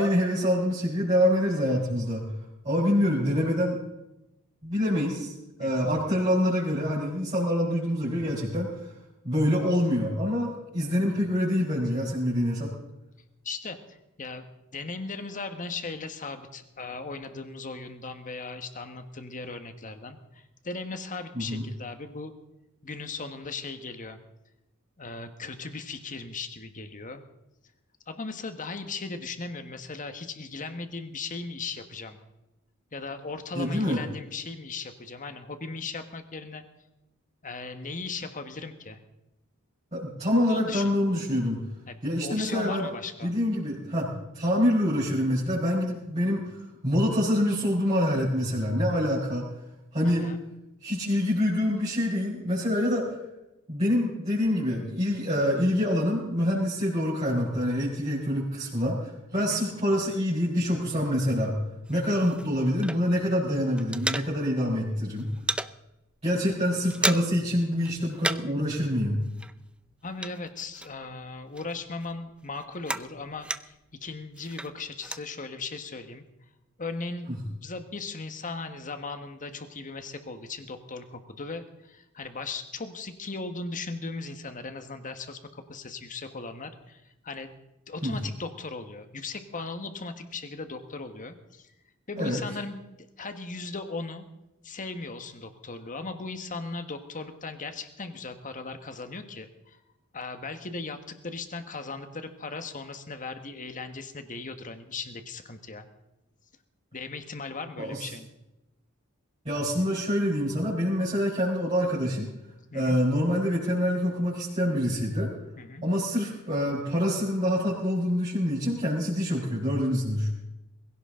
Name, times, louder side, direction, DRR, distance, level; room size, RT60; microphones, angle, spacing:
voice 1, 0.0-2.3 2.6-3.8 4.6-5.3 5.6-8.9 9.2-12.7 21.3-21.6 33.5-34.0 39.9-41.6 42.0-42.9 43.2-46.5 46.8-49.4 49.9-50.3 50.8-53.2 53.7-61.6 61.9-65.3 66.2-69.2 77.3-77.4 88.0-88.1 92.2-92.4 107.8-108.1 109.4-112.3 112.7-115.3 115.8-120.3, equal, 30° right, -7 dB, 4.7 m, -26 dB
voice 2, 5.6-5.9 11.9-12.1 13.4-14.5 14.7-22.3 22.8-24.2 25.0-27.2 28.1-32.2 32.9-36.6 37.4-39.0 40.5-41.0 41.9-43.3 50.0-50.4 59.3-59.6 61.9-62.2 70.0-73.7 74.0-76.2 76.8-77.3 77.6-87.5 87.9-91.7 92.1-92.8 93.2-94.2 94.6-99.8 100.1-105.8 106.9-108.3 112.7-113.0 115.6-115.8, left 3 dB, 40° left, 8 dB, 1.5 m, -38 dB
sound 1, 61.8-63.3 63.6-64.7 65.0-65.7 66.2-66.3 66.6-67.5 67.8-68.6 68.9-71.2 71.5-73.9 74.3-75.3, right 1 dB, 5° right, 0.4 m, -34 dB
21.5 x 16.5 x 3.9 m, 0.92 s
head